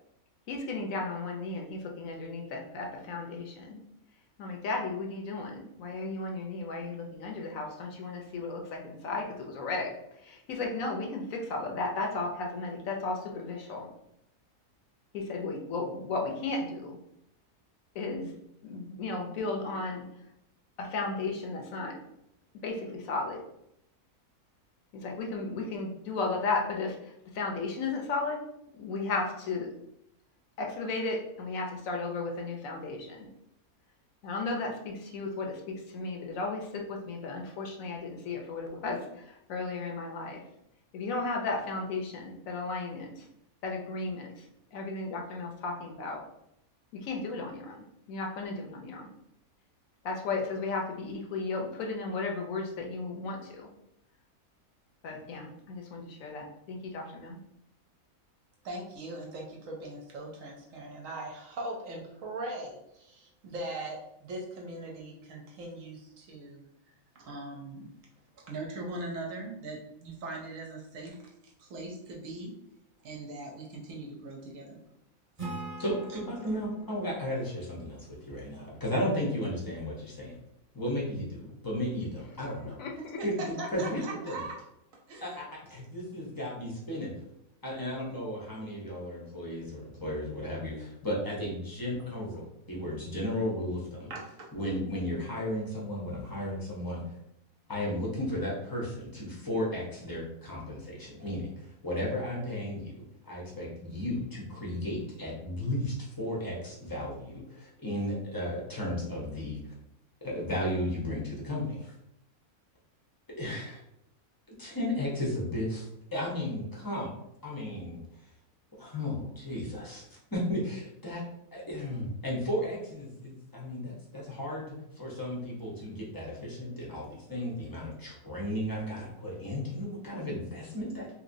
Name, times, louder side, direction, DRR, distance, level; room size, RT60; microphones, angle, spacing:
voice 1, 0.5-3.8 4.4-9.9 10.2-13.9 15.1-17.0 17.9-18.3 18.6-20.0 20.8-21.9 22.6-23.4 24.9-28.4 28.7-29.7 30.6-33.3 34.2-40.4 40.9-43.3 43.6-44.4 44.7-46.2 46.9-47.8 48.1-49.1 50.0-53.7 55.0-57.4 82.8-82.9, left 3 dB, 70° left, 1 dB, 1.0 m, -34 dB
voice 2, 58.6-66.6 67.2-67.9 68.4-71.1 71.4-72.5 73.0-74.8 83.2-84.6 85.1-85.4 94.1-94.5, right 2 dB, 70° right, -1 dB, 1.0 m, -40 dB
Acoustic guitar / Strum, 75.4-78.8, right 2 dB, 25° right, 1.3 m, -44 dB
voice 3, 75.8-80.4 80.7-82.8 83.2-83.4 83.7-84.4 85.2-87.1 87.6-94.1 94.5-97.0 97.7-101.5 101.8-109.6 110.2-111.9 113.4-113.8 114.6-117.1 117.4-118.0 118.8-120.0 120.3-121.2 121.5-131.1, left 1 dB, 20° left, -4 dB, 0.6 m, -34 dB
3.0 x 2.8 x 2.6 m, 0.79 s
omnidirectional pair, 1.5 m